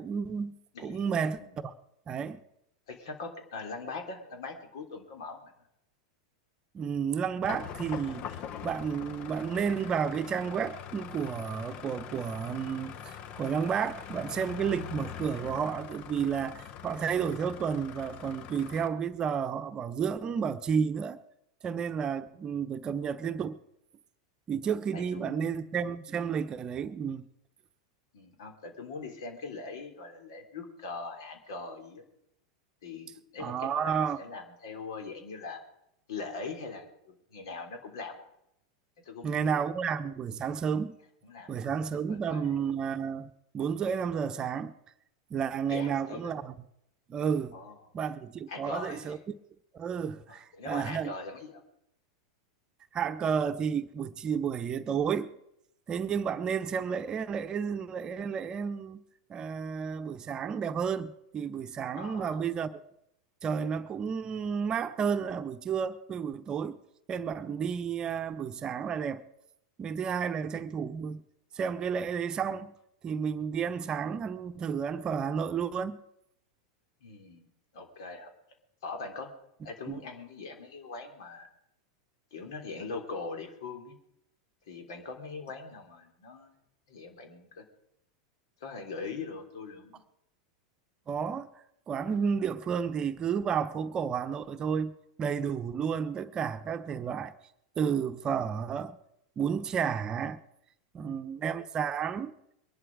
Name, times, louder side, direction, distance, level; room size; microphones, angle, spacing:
voice 1, 0.0-1.7 2.1-2.4 6.7-8.3 8.6-21.2 21.6-23.6 24.5-27.3 33.4-34.2 39.2-40.9 41.5-44.7 45.3-46.5 47.1-47.6 47.9-49.2 49.7-51.1 52.9-55.3 55.9-59.0 59.3-62.8 63.4-66.8 67.1-69.2 69.8-71.2 71.5-72.7 73.0-76.0 79.9-80.0 91.1-91.5 91.9-94.9 95.2-97.3 97.8-99.0 99.4-100.4 100.9-102.3, right 7 dB, 30° right, 0.9 m, -31 dB
voice 2, 2.9-5.5 8.2-8.4 24.9-25.7 28.1-32.0 32.8-35.6 36.1-38.2 39.0-39.7 41.2-41.7 42.1-42.6 45.7-46.3 47.5-47.8 48.5-49.2 50.3-51.6 62.0-62.4 70.5-70.6 77.0-77.5 77.7-78.3 78.8-79.3 79.6-81.5 82.3-83.9 84.7-86.5 86.9-87.6 88.6-90.0, left 4 dB, 65° left, 3.3 m, -41 dB
sound 1, 7.4-18.9, left 9 dB, 45° left, 1.0 m, -43 dB
22.5 x 11.0 x 4.8 m
hypercardioid pair, 90°, 3 cm